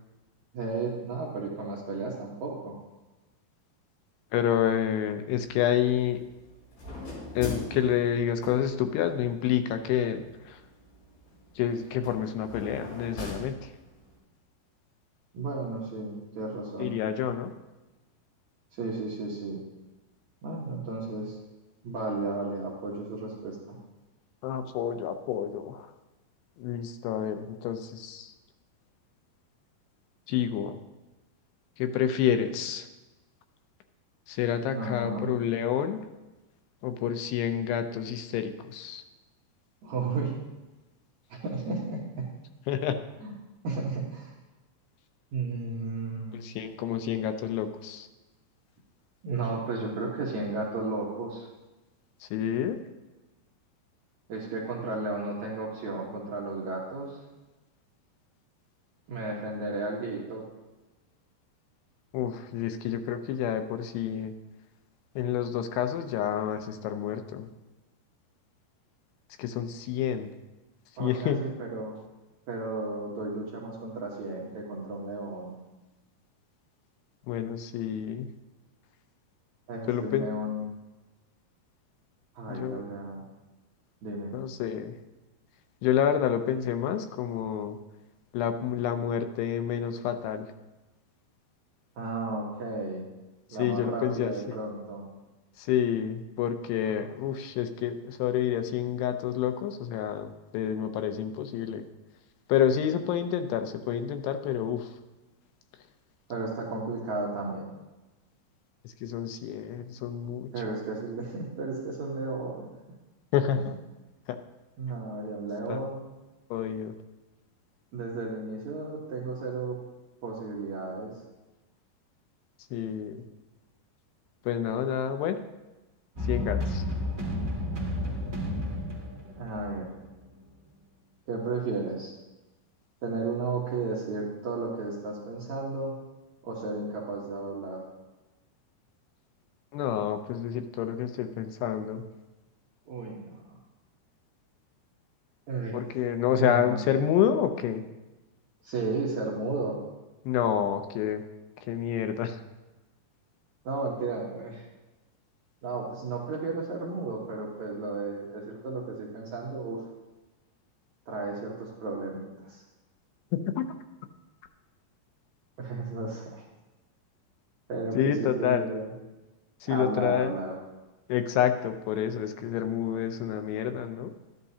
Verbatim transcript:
Eh, no, pero y con las peleas tampoco. Pero eh, es que ahí en que le digas cosas estúpidas no implica que, que, que formes una pelea necesariamente, Bueno, sí, tienes razón. diría yo, ¿no? Sí, sí, sí, sí. Bueno, entonces, vale, vale, apoyo su respuesta. Apoyo, apoyo. Listo, a ver, entonces sigo. ¿Qué prefieres? ¿Ser atacado por Ajá. un león o por cien gatos histéricos? Uy. Mm, Por cien, como cien gatos locos. no, pues yo creo que cien gatos locos. ¿Sí? Es que contra el león no tengo opción, contra los gatos me defenderé alguito. Uf, y es que yo creo que ya de por sí, en los dos casos ya vas a estar muerto. Es que son cien. Oiga, sí, cien. pero, pero doy lucha más contra cien que contra un león. Bueno, sí. Es que Solo un pen... león, ay, Yo o sea, dime. no sé. Yo la verdad lo pensé más como la, la muerte menos fatal. Ah, ok. La Sí, yo más lo pensé rápida de así. pronto. Sí, porque, uf, es que sobrevivir a cien gatos locos, o sea, eh, me parece imposible. Pero sí se puede intentar, se puede intentar, pero uf, Pero está complicada también. es que son cien, son Pero es muchos. que, es, pero es que es un león. No, y un Está león. jodido. Desde el inicio tengo cero posibilidades. Sí, pues nada, nada, bueno, cien gatos. A ver, ¿qué prefieres? ¿Tener una boca y decir todo lo que estás pensando o ser incapaz de hablar? No, pues decir todo lo que estoy pensando. Uy, no. Uy, Porque, no, o sea, ¿ser no. mudo o qué? Sí, ser mudo. No, qué, qué mierda. No, mentira. eh. No, pues no prefiero ser mudo, pero pues lo de decir todo lo que estoy pensando, uf, trae ciertos problemitas. No sé. Pero pues Sí, sí total. preferiría Si lo hablar, trae. hablar. Exacto, por eso es que ser mudo es una mierda, ¿no?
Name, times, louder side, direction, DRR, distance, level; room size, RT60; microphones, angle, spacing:
voice 1, 0.5-2.8 15.3-17.0 18.8-19.6 20.4-21.4 21.8-23.8 34.7-35.3 39.8-40.3 41.3-42.3 43.2-43.3 43.6-44.3 45.3-46.4 49.2-51.5 54.3-57.2 59.1-60.5 71.0-72.0 72.5-75.5 79.7-80.6 82.3-83.2 84.0-84.3 92.0-93.1 93.5-95.1 96.9-97.1 106.3-107.7 110.5-112.7 113.6-113.7 114.8-116.0 117.9-119.8 120.2-121.1 127.9-128.3 129.4-129.9 131.3-132.1 133.0-135.9 136.4-137.8 142.9-143.4 145.5-145.8 146.4-146.9 148.6-149.8 153.6-154.6 155.6-159.8 161.1-162.6 165.6-166.4 167.7-168.9 169.7-170.5, right 3 dB, 65° right, -4 dB, 1.9 m, -33 dB
voice 2, 4.3-6.2 7.4-10.6 11.6-13.7 16.8-17.5 24.4-25.9 26.6-28.3 30.3-30.8 31.8-32.9 34.3-36.0 36.8-39.0 42.7-42.9 46.3-48.1 52.2-52.8 62.1-64.3 65.2-67.5 69.4-70.3 71.0-71.4 77.3-78.3 79.9-80.3 82.5-82.8 84.3-84.9 85.8-87.8 88.3-90.5 93.6-94.3 95.6-101.9 102.5-104.9 108.8-110.5 113.3-113.8 114.3-114.4 115.7-115.8 116.5-116.9 122.7-123.2 124.5-125.4 126.3-126.8 139.7-142.0 145.7-147.8 150.3-151.2 151.7-152.4 163.3-163.6 167.9-168.6 169.6-170.3 171.1-174.1, left 9 dB, 85° left, 8 dB, 2.8 m, -28 dB
sound 1, 5.3-14.2, left 2 dB, 60° left, 5.0 m, -44 dB
sound 2, 126.2-130.2, left 1 dB, 35° right, 1.4 m, -32 dB
12.5 x 10.5 x 2.8 m, 1.1 s
omnidirectional pair, 4.7 m